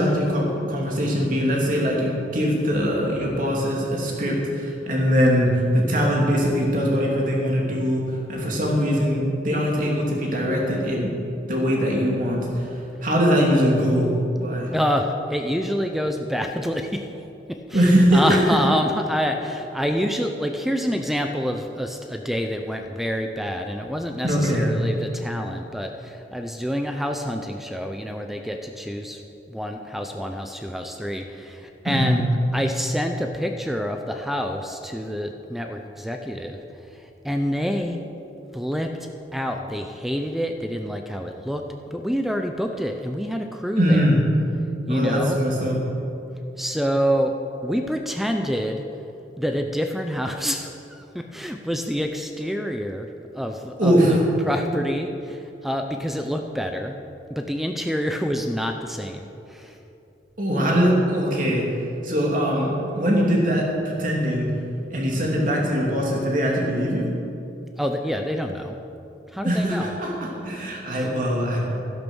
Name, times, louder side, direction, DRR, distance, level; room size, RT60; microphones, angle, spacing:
voice 1, 0.0-11.1 11.5-12.7 13.0-14.7 17.7-18.2 24.2-24.7 31.9-32.2 43.8-44.2 44.9-45.8 53.8-54.2 60.4-61.7 62.0-64.5 64.9-67.1 69.4-71.7, equal, 45° right, -2 dB, 2.9 m, -22 dB
voice 2, 14.7-17.0 17.7-29.2 29.5-32.2 32.5-36.6 36.9-38.0 38.5-38.9 39.3-41.6 41.9-44.1 44.9-45.4 46.6-47.3 47.6-48.8 49.4-53.1 53.3-57.0 57.3-59.8 67.8-68.8 69.3-69.9 70.9-71.1, equal, ahead, 5 dB, 0.6 m, -27 dB
12.5 x 11.0 x 6.2 m, 2.8 s
head